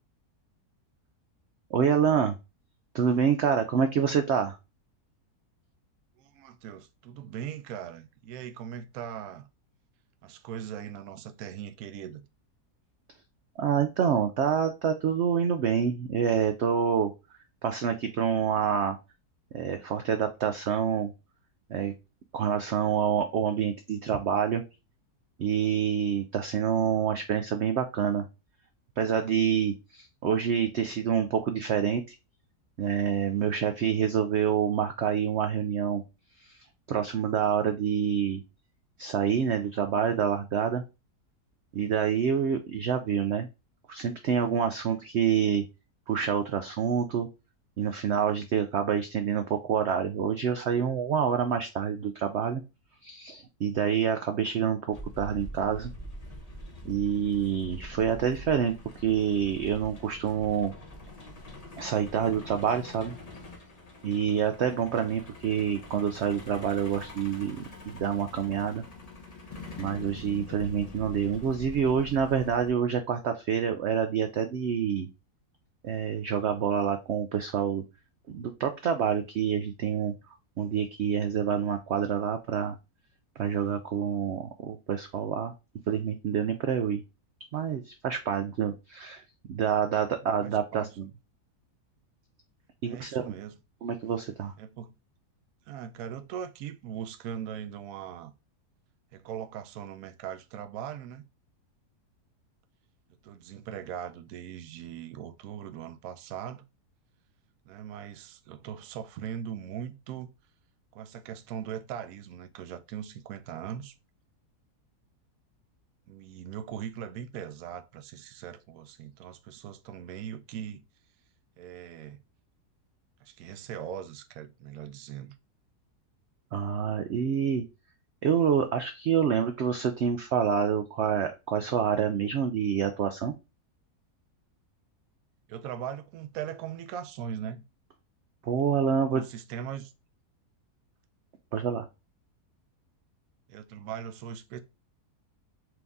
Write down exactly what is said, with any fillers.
Oi, Alan, tudo bem, cara? Como é que você tá? Ô, Matheus, tudo bem, cara? E aí, como é que tá as coisas aí na nossa terrinha querida? Ah, então, tá, tá tudo indo bem. É, tô passando aqui por uma é, forte adaptação é, com relação ao, ao ambiente de trabalho e tá sendo uma experiência bem bacana. Apesar de hoje ter sido um pouco diferente, é, meu chefe resolveu marcar aí uma reunião próximo da hora de sair, né, do trabalho, da largada. E daí eu já viu, né? Sempre tem algum assunto que puxa outro assunto e no final a gente acaba estendendo um pouco o horário. Hoje eu saí um- uma hora mais tarde do trabalho e daí acabei chegando um pouco tarde em casa e foi até diferente porque eu não costumo sair tarde do trabalho, sabe? E é até bom pra mim porque quando eu saio do trabalho eu gosto de, de dar uma caminhada. Mas hoje, infelizmente, não deu. Inclusive, hoje, na verdade, hoje é quarta-feira, era dia até de é, jogar bola lá com o pessoal do próprio trabalho, que a gente tem um, um dia que é reservado uma quadra lá para para jogar com o pessoal lá. Infelizmente, não deu nem para eu ir. Mas faz parte do- da, da, da Faz parte. adaptação. E É você, isso mesmo. como é que você tá? É por... Ah, cara, eu tô aqui buscando ainda uma recolocação no mercado de trabalho, né? Eu tô desempregado desde outubro do ano passado, né? Mas eu tô sofrendo muito com essa questão do etarismo, né? Que eu já tenho cinquenta anos e meu currículo é bem pesado, para ser sincero com você. Então as pessoas estão meio que acho que receosas, quer- melhor dizendo. Ah, e eu acho que eu lembro que você tinha me falado qual é, qual é a sua área mesmo de atuação. Eu trabalho com telecomunicações, né? Pô, Alan, vou... Com sistemas, pode falar. eu trabalho, eu sou espe-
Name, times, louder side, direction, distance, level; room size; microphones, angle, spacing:
voice 1, 1.7-2.3 2.9-4.6 13.6-17.1 17.6-19.0 19.5-21.1 21.7-21.9 22.3-24.6 25.4-28.3 29.0-32.2 32.8-36.0 36.4-36.6 36.9-38.4 39.0-40.8 41.7-43.5 43.9-45.6 46.1-47.3 47.8-52.6 53.0-55.9 56.8-60.7 61.8-63.1 64.0-68.8 69.8-75.1 75.8-77.8 78.3-80.1 80.6-82.8 83.4-85.5 85.9-87.0 87.5-89.2 89.5-91.1 92.8-93.3 93.8-94.5 126.5-127.6 128.2-133.3 138.4-139.2 141.5-141.9, right 8 dB, 90° right, 0.5 m, -27 dB
voice 2, 6.2-9.5 10.2-12.2 90.4-91.1 92.8-93.6 94.6-94.9 95.7-98.3 99.1-101.2 103.2-106.6 107.6-110.3 110.9-114.0 116.1-120.8 121.6-122.2 123.2-125.3 135.5-137.6 139.1-139.9 143.5-144.6, right 9 dB, 70° right, 0.9 m, -40 dB
Truck, 54.9-72.7, left 1 dB, 35° left, 0.6 m, -45 dB
4.5 x 2.6 x 3.4 m
omnidirectional pair, 1.7 m